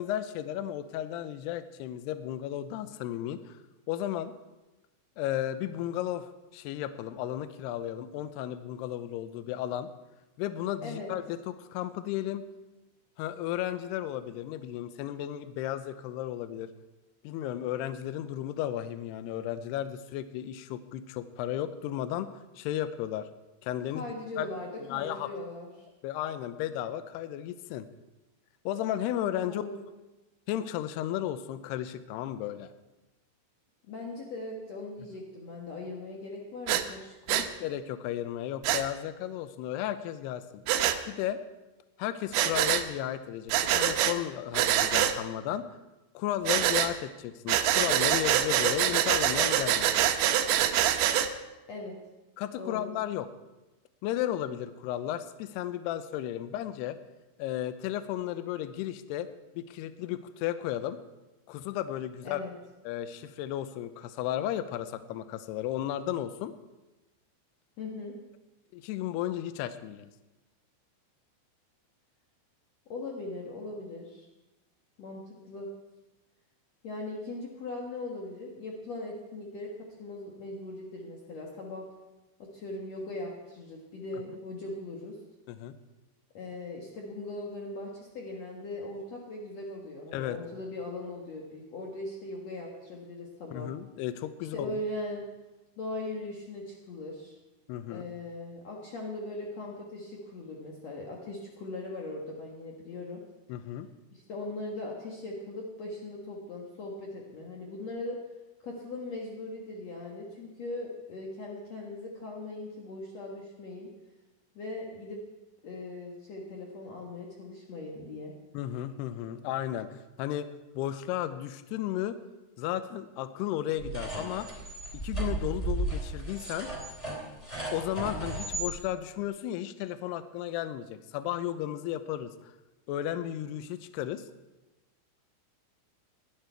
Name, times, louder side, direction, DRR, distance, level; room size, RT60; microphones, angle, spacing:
voice 1, 0.0-3.5 3.9-4.3 5.2-9.9 10.4-12.4 13.2-16.7 17.2-23.3 23.6-24.1 24.4-24.5 24.8-25.3 26.0-27.9 28.7-29.6 30.5-32.7 37.4-40.6 41.1-41.4 42.0-45.8 46.1-50.0 52.4-53.3 54.0-57.0 57.4-59.3 59.6-61.0 61.5-62.4 62.9-66.5 68.7-70.1 85.5-85.7 90.1-90.4 93.5-94.8 97.7-98.0 103.5-103.9 118.5-120.5 120.8-122.2 122.6-124.5 124.9-126.7 127.7-132.3 132.9-134.3, left 12 dB, 90° left, 12 dB, 2.3 m, -34 dB
voice 2, 23.9-25.9 29.4-29.9 33.9-37.4 51.7-52.0 52.6-52.9 62.2-62.5 67.8-68.1 72.9-74.2 75.0-75.7 76.8-79.7 80.0-81.9 82.4-85.2 86.3-93.7 94.5-95.3 95.8-97.4 97.9-103.2 104.1-108.2 108.6-113.9 114.5-115.2 115.6-118.3, left 2 dB, 75° left, -2 dB, 1.5 m, -39 dB
Breathing, 36.7-36.8 37.3-37.5 38.6-38.8 40.7-41.0 42.3-42.8 43.5-44.1 44.5-45.1 46.5-46.9 47.5-51.3, right 11 dB, 85° right, 2.2 m, -25 dB
sound 1, 123.8-128.7, right 2 dB, 10° left, 2.2 m, -34 dB
19.0 x 12.0 x 4.5 m, 1.1 s
omnidirectional pair, 5.6 m